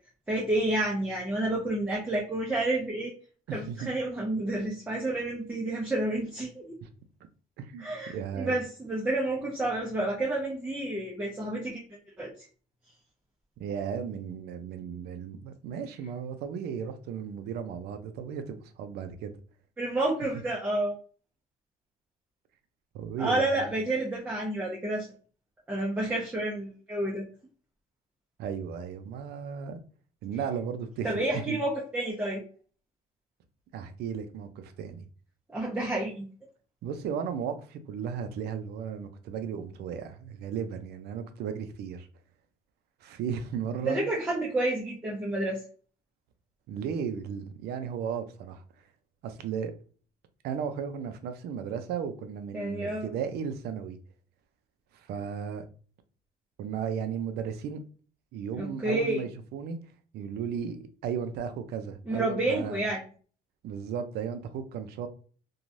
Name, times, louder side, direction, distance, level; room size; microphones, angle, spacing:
voice 1, 0.3-3.1 3.5-6.8 7.8-11.8 12.2-12.3 19.8-20.9 23.2-25.1 25.7-27.2 31.0-32.4 35.5-36.3 43.8-45.6 52.5-53.1 58.6-59.2 62.1-63.0, right 1 dB, 10° right, 0.7 m, -30 dB
voice 2, 3.5-3.9 6.8-6.9 7.6-8.6 13.6-19.3 22.9-23.7 28.4-29.8 30.2-31.6 33.7-35.0 36.8-42.1 43.0-44.0 46.7-48.6 49.2-49.7 50.4-54.0 55.1-55.6 56.6-57.8 58.3-59.8 60.1-62.8 63.6-65.1, right 7 dB, 75° right, 0.5 m, -35 dB
3.1 x 2.3 x 2.6 m
cardioid pair, 110°, 17 cm